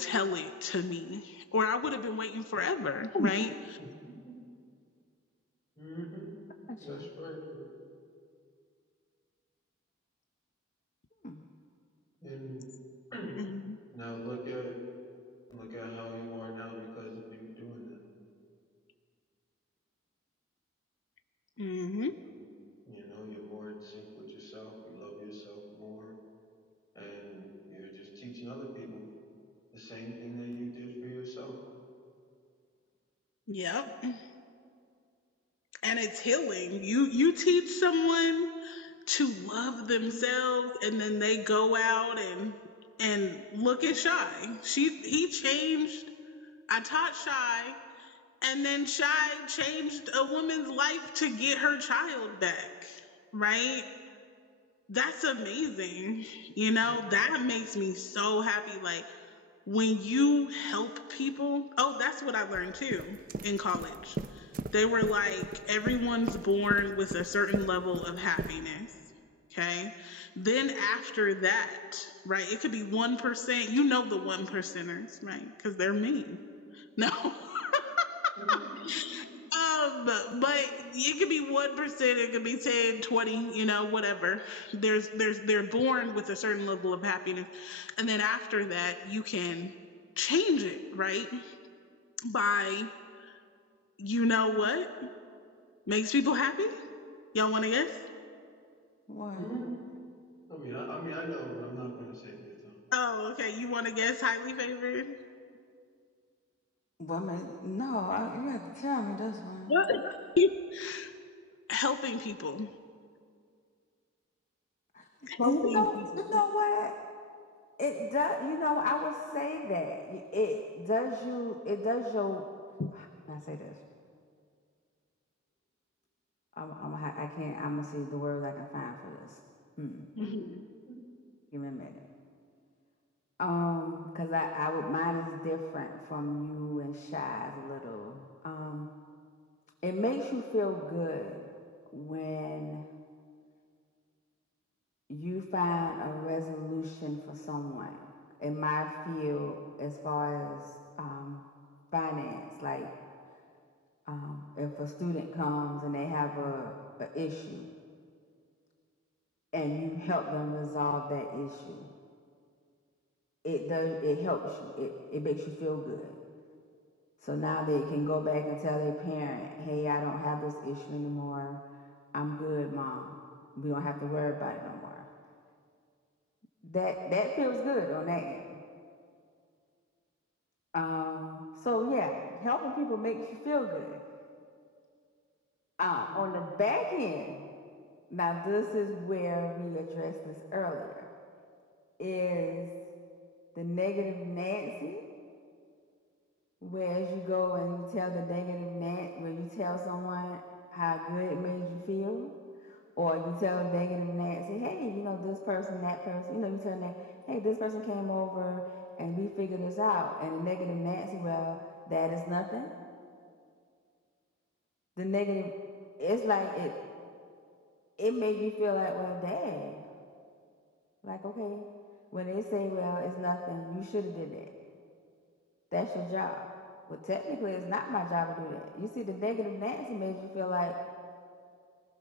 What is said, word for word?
tell it to me, or I would have been waiting forever, right? Mm-hmm. That's right. And mm-hmm. now look at look at how you are now because of you doing that. Mm-hmm. You know, you're more in sync with yourself, you love yourself more, and you're just teaching other people the same thing that you did for yourself. Yep. And it's healing. You you teach someone to love themselves, and then they go out and and look at Shy. She he changed. I taught Shy, and then Shy changed a woman's life to get her child back. Right? That's amazing. You know, that makes me so happy. Like, when you help people, oh, that's what I learned too in college. They were like, everyone's born with a certain level of happiness, okay? Then after that, right, it could be one percent. You know the one percenters, right? Because they're mean. No. um, but it could be one percent, it could be ten, twenty, you know, whatever. There's, there's, they're born with a certain level of happiness. And then after that, you can change it, right? By, you know what makes people happy? Y'all want to guess? What? I mean, I, I mean, I know, but I'm not going to say it. Oh, okay. You want to guess highly favored? Well, man, no, I, you have to tell me this one. What? Helping people. Helping you know, people. You know what? It does. You know, I would say that it does you. It does your. How can I say this? I'm, I'm, I can't. I'm gonna see the words I can find for this. Hmm. Mm-hmm. Give me a minute. Um, cause I, I would. Mine is different from you and Shy's a little. Um, it makes you feel good when you find a resolution for someone. In my field, as far as um, finance, like um, if a student comes and they have a, a issue, and you help them resolve that issue, it does. It helps you. It it makes you feel good. So now they can go back and tell their parent, "Hey, I don't have this issue anymore. I'm good, Mom. We don't have to worry about it no more." That that feels good on that end. Um, so yeah, helping people makes you feel good. Um, on the back end, now this is where we addressed this earlier, is the negative Nancy. Whereas you go and you tell the negative Nancy, where you tell someone how good it made you feel. Or you tell a negative Nancy, hey, you know, this person, that person, you know, you tell them, hey, this person came over and we figured this out. And the negative Nancy, well, that is nothing. The negative, it's like it, it made you feel like, well, dang. Like, okay, when they say, well, it's nothing, you should have did that. That's your job. Well, technically, it's not my job to do that. You see, the negative Nancy made you feel like,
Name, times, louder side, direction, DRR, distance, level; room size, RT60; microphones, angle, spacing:
voice 1, 0.0-3.5 13.4-13.8 21.6-22.1 33.5-34.3 35.8-42.6 43.0-46.0 46.7-48.1 48.4-53.0 53.3-53.8 54.9-59.0 59.7-63.2 63.4-64.5 64.7-68.9 69.5-76.4 76.7-78.6 78.9-89.7 90.2-91.5 92.2-92.9 93.3-93.4 94.0-94.9 95.9-96.8 97.3-98.0 102.9-105.2 109.7-110.0 110.4-111.1 111.7-112.7 115.3-115.8 122.8-122.9 130.2-130.4, left 4 dB, 80° left, 10 dB, 0.7 m, -30 dB
voice 2, 5.8-6.3 6.8-7.7 12.2-12.6 13.1-13.4 13.9-14.7 15.5-18.0 22.2-22.4 22.8-26.1 27.0-29.1 29.7-31.6 56.8-56.9 78.4-79.4 99.3-99.7 100.5-102.8 130.2-130.3 130.9-131.0 186.1-186.2, equal, 20° left, -2 dB, 5.2 m, -42 dB
voice 3, 6.7-7.0 11.2-11.4 40.1-40.2 99.1-99.5 107.0-109.7 110.0-110.1 114.9-115.1 115.4-117.0 117.8-122.5 122.9-123.8 126.6-129.4 129.8-130.1 131.5-132.0 133.4-138.9 139.8-141.5 141.9-142.9 145.1-148.0 148.4-150.7 151.0-151.4 151.9-152.9 154.1-157.7 159.5-161.9 163.4-166.1 167.2-171.6 172.1-173.1 173.5-175.1 176.6-178.7 180.7-184.0 185.8-187.5 188.1-191.1 192.0-192.7 193.5-195.1 196.6-200.4 200.7-202.3 202.6-211.6 211.9-212.7 215.0-215.5 216.0-216.7 218.0-219.9 221.0-221.6 222.1-224.5 225.7-226.5 226.9-230.8, left 2 dB, 40° left, 4 dB, 1.0 m, -33 dB
sound 1, 62.5-62.7 62.9-65.6 65.9-68.5, right 2 dB, 45° right, 0.6 m, -36 dB
25.0 x 19.5 x 6.4 m, 2.2 s
head